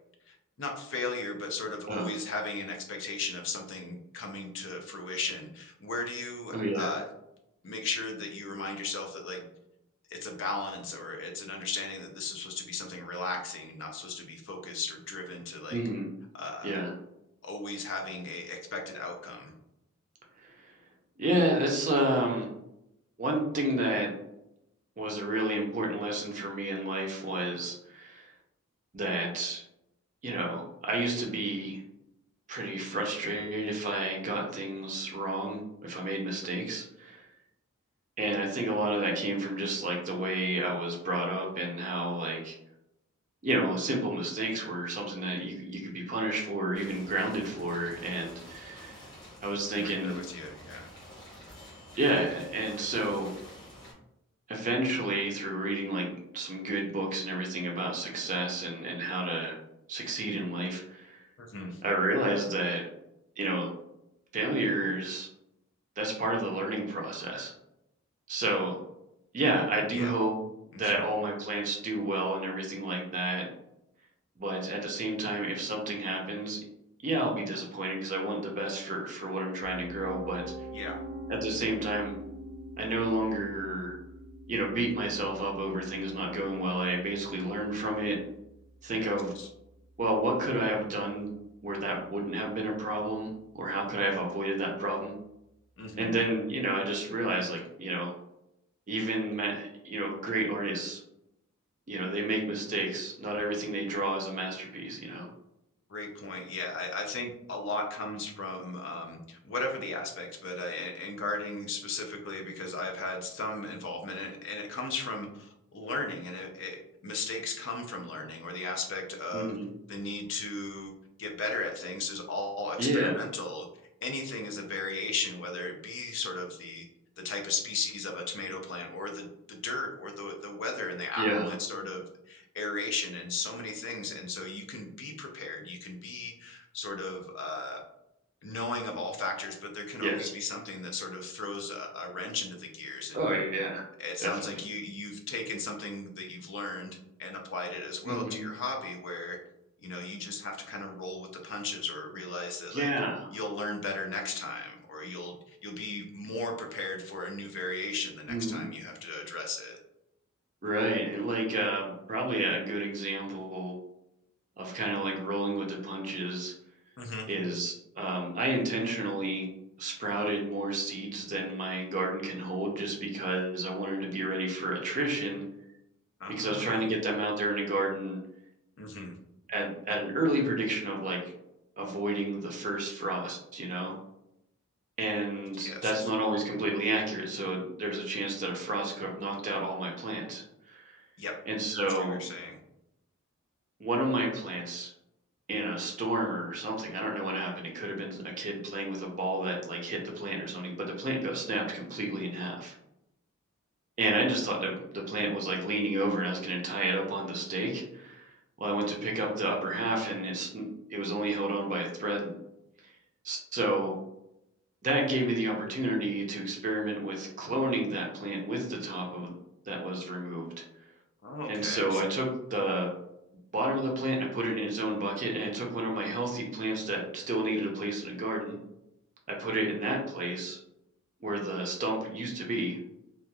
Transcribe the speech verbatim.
not failure, but sort of Uh, always having an expectation of something coming to fruition. Where do you, oh yeah. uh, make sure that you remind yourself that, like, it's a balance or it's an understanding that this is supposed to be something relaxing, not supposed to be focused or driven to, like, hmm uh, Yeah. always having a expected outcome? Yeah, that's um one thing that was a really important lesson for me in life was that, you know, I used to be pretty frustrated if I got things wrong, if I made mistakes. And I think a lot of that came from just like the way I was brought up and how like, you know, simple mistakes were something that you c- you could be punished for or even grounded for. And I was Right there thinking, with you, yeah. yeah, and so eventually through reading like some good books and everything about success and and how to succeed in life, Mhm. I realized that, you know, failures, that's part of the learning process. So yeah, I do Yeah, hope that okay. all my plants do well and everything like that. But at the same time, if something happens, yeah, I'll be disappointed because I want the best for for what I'm trying to grow. But Yeah, at the same time, I no longer, you know, beat myself up over things not going well. I basically learn from it, think of, yes. well, what could I have done where that wouldn't have been a problem, or how could I have avoided that problem? And Mhm. then, you know, I just realized, like, you know, even ma- you know, great artists, you know, they make mistakes. Not everything they draw is a masterpiece. You know. Great point. Yeah, I, I think a lot comes from um, whatever the aspect, but uh, in, in gardening specifically, because I've had some involvement in it, and it comes from learning, and it, it, mistakes come from learning, or the aspect of hmm the need to get better at things is all Yeah. experimental. Anything is a variation, whether it be sort of the the type of species of a tomato plant, or the the dirt, or the the weather and the Yeah. affluent sort of aeration and so many things. And so you can be prepared, you can be sort of uh, knowing of all factors, but there can always Yes. be something that sort of throws a, a wrench into the gears. And Oh yeah. it sounds like Definitely. you you've taken something that you've learned and applied it as well to hmm your hobby, where you know you just have to kind of roll with the punches, or realize that, like, Yeah. you'll learn better next time, or you'll you'll be more prepared for a new variation the next hmm time you have to address it. Right. And like uh, probably a good example of kind of like rolling with the punches Hmm. is um, I intentionally sprouted more seeds than my garden can hold just because I wanted to be ready for attrition because I was trying to Ah. get them out there in the garden Hmm. at, at an early prediction of like avoiding the first frost, you know? And that's Yes. not always completely accurate. So there's a chance that a frost could have knocked out all my plants. Yep. And I see what you're so saying. one of my plants in a storm or something. I don't know what happened. It could have been a kid playing with a ball that like hit the plant or something, but the plant got snapped completely in half. And I just thought the the plant was like leaning over and I was going to tie it up on the stake. Well, I went to pick up the upper half and it's it was only held on by a thread. S- So that gave me the opportunity to experiment with cloning that plant with the top of that was removed. Oh, And okay. so I took the bottom of the plant, I put it in its own bucket, and I took one of my healthy plants that still needed a place in a garden. I put it in that place where the stump used to be,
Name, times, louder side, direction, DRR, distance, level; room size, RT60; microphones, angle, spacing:
voice 1, 0.3-7.0 7.6-9.4 10.1-15.8 16.3-16.8 17.4-19.5 49.7-50.9 61.4-61.8 69.9-70.1 70.7-71.0 80.7-81.0 89.0-89.5 94.1-94.2 95.8-96.1 105.9-119.6 119.9-120.9 121.2-123.7 124.0-126.8 127.2-137.8 138.4-143.3 144.0-149.4 149.8-152.9 153.3-159.8 167.0-167.3 176.2-176.9 178.8-179.2 185.6-186.1 191.2-191.3 192.0-192.6 208.8-208.9 221.2-222.0, left 3 dB, 60° left, 3 dB, 0.5 m, -36 dB
voice 2, 6.5-6.9 15.7-16.1 16.6-16.9 20.4-20.7 21.2-22.5 23.2-24.2 25.0-28.3 28.9-29.6 30.2-31.8 32.5-37.2 38.2-42.5 43.4-49.0 49.4-50.2 52.0-53.3 54.5-59.6 59.9-61.2 61.8-62.9 63.4-63.7 64.3-65.3 66.0-67.5 68.3-68.8 69.3-70.3 70.8-73.5 74.4-76.6 77.0-80.7 81.3-82.1 82.8-84.0 84.5-88.2 88.8-89.3 90.0-91.3 91.6-95.1 96.0-98.1 98.9-101.0 101.9-105.3 119.3-119.7 122.8-123.1 131.2-131.5 140.0-140.3 143.1-143.8 144.2-144.5 148.1-148.4 152.7-153.3 158.3-158.6 160.6-163.7 164.6-166.5 167.3-169.5 169.8-175.4 176.4-178.2 179.5-181.3 181.8-183.9 185.0-191.0 191.5-192.2 193.8-194.9 195.5-202.7 204.0-210.6 210.9-212.3 213.2-214.0 214.8-219.3 219.7-220.5 221.5-222.9 223.5-228.6 229.3-230.6 231.2-232.8, right 1 dB, 35° right, 0 dB, 0.5 m, -31 dB
sound 1, 46.7-53.9, equal, 20° left, 0.9 m, -49 dB
Piano, 79.6-91.5, right 1 dB, 85° right, 0.4 m, -45 dB
3.0 x 2.4 x 2.3 m, 0.81 s
head